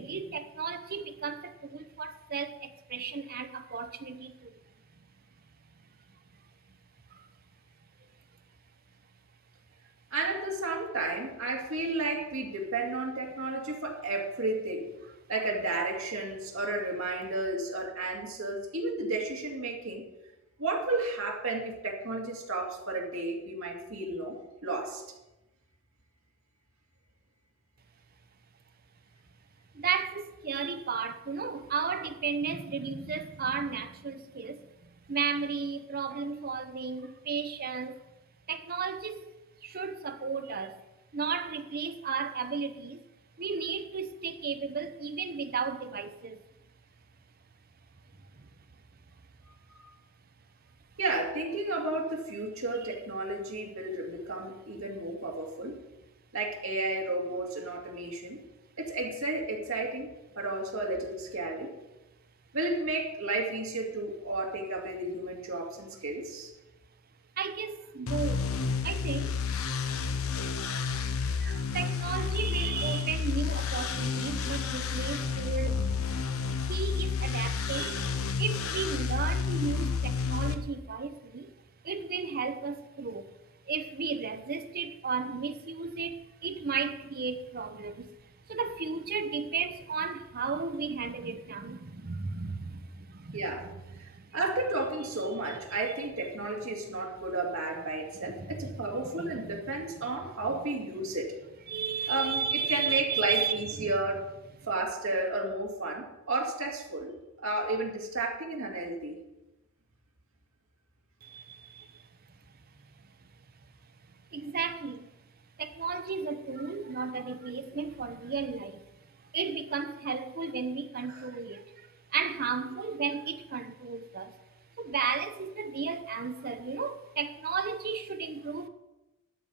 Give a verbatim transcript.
believe technology becomes a tool for self expression and opportunity too. And at the same time, I feel like we depend on technology for everything, like a directions or a reminders or answers, even the decision making. What will happen if technology stops for a day? We might feel no lost. That's the scary part, you know. Our dependence reduces our natural skills, memory, problem solving, patience. Technologies should support us, not replace our abilities. We need to stay capable even without devices. Yeah, thinking about the future, technology will become even more powerful, like A I, robots, and automation. It's exci- exciting, but also a little scary. Will it make life easier to or take away the human jobs and skills? I guess both. I think technology will open new opportunities but replace old. Key is adapting. If we learn to use technology wisely, it will help us grow. If we resist it or misuse it, it might create problems. So the future depends on how we handle it now. Yeah. After talking so much, I think technology is not good or bad by itself. It's powerful and depends on how we use it. Um, it can make life easier, faster, or more fun, or stressful, or even distracting and unhealthy. Exactly. Technology is a tool, not a replacement for real life. It becomes helpful when we control it and harmful when it controls us. So balance is the real answer. You know, technology should improve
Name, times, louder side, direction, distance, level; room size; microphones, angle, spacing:
voice 1, 0.0-4.6 7.1-7.3 29.7-38.0 38.5-39.3 39.6-40.8 41.1-43.0 43.4-46.4 48.4-48.5 67.4-68.5 68.8-69.4 71.4-76.1 76.5-78.1 78.4-81.5 81.8-83.4 83.7-88.1 88.5-93.4 94.0-94.4 95.5-95.6 98.4-98.6 99.0-99.6 101.7-103.9 111.2-112.0 114.3-115.1 115.6-118.9 119.3-124.4 124.8-128.7, right 5 dB, 45° right, 0.8 m, -34 dB
voice 2, 10.1-14.9 15.3-20.0 20.6-25.0 49.7-49.9 51.0-55.8 56.3-58.4 58.8-60.1 60.4-61.7 62.5-66.5 93.3-93.6 94.0-101.4 102.1-104.3 104.7-109.2 121.1-121.3, right 2 dB, 75° right, 2.3 m, -32 dB
sound 1, 68.1-80.5, left 5 dB, 85° left, 0.9 m, -31 dB
12.0 x 5.3 x 8.5 m
head